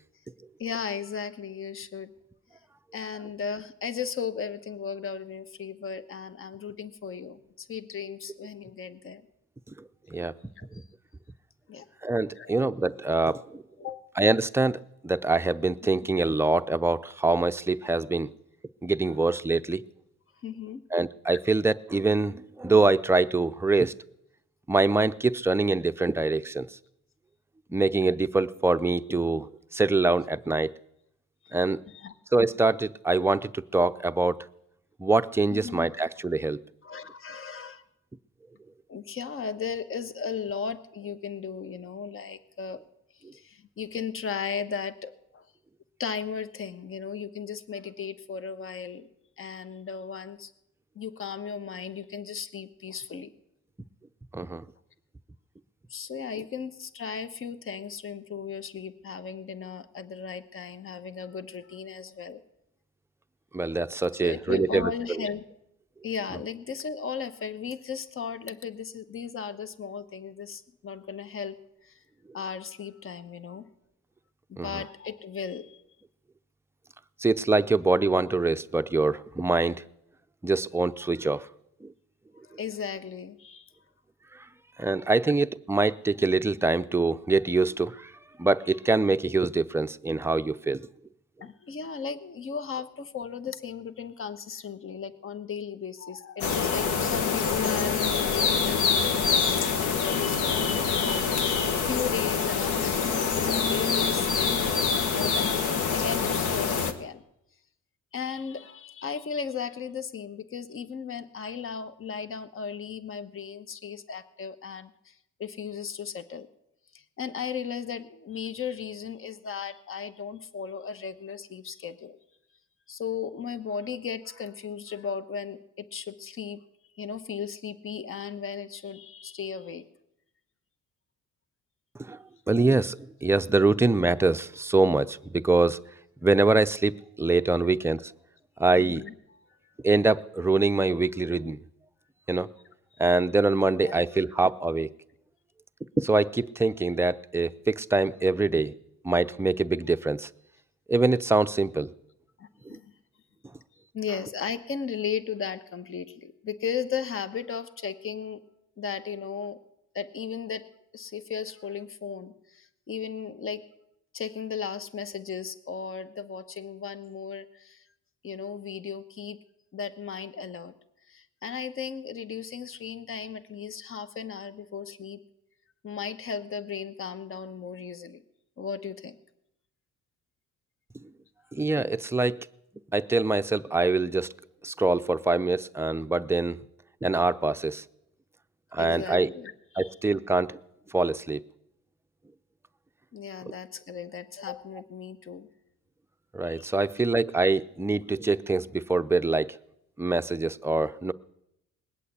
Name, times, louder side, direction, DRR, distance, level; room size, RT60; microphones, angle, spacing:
voice 1, 0.6-2.1 2.9-9.3 10.6-10.8 11.7-11.9 12.3-12.6 13.8-14.1 19.1-19.2 20.4-20.9 21.3-21.4 31.4-31.6 31.9-32.1 35.5-35.9 36.8-37.8 38.9-42.8 43.3-45.5 46.0-49.1 49.4-50.5 50.9-53.3 55.9-62.4 64.2-65.4 66.0-71.6 71.8-72.0 72.3-73.7 74.5-75.8 82.4-83.7 91.4-104.8 105.1-105.5 105.9-107.2 108.1-116.5 116.9-122.2 122.9-126.6 127.0-129.8 138.8-139.5 142.9-143.0 143.8-143.9 144.2-144.3 152.4-153.0 153.9-158.4 158.8-159.6 159.9-160.7 160.9-163.6 164.1-167.8 168.2-169.4 169.7-170.7 171.1-175.2 175.8-178.2 178.6-179.2 188.8-190.0 193.1-195.5 196.4-196.9, left 7 dB, 45° left, 11 dB, 1.2 m, -36 dB
voice 2, 12.0-13.6 14.2-18.3 18.8-19.8 20.9-23.9 24.7-26.8 27.7-30.7 31.5-31.8 32.3-34.4 35.0-36.6 54.3-54.6 63.5-65.2 74.6-74.8 77.2-79.8 80.4-81.5 81.8-81.9 84.8-88.1 88.4-90.8 132.1-132.2 132.5-135.8 136.2-138.1 138.6-139.0 139.8-141.6 142.3-142.5 143.0-144.9 146.0-148.7 149.0-150.3 150.9-151.9 152.7-152.8 181.5-182.4 182.9-184.3 184.6-186.6 187.0-187.8 188.7-189.3 189.8-190.6 190.9-191.4 196.3-199.5 200.0-201.1, right 3 dB, 10° right, 11 dB, 0.5 m, -24 dB
sound 1, 96.4-106.9, left 6 dB, 80° left, 1.5 m, -25 dB
20.0 x 8.4 x 8.2 m, 0.81 s
cardioid pair, 90°, 30 cm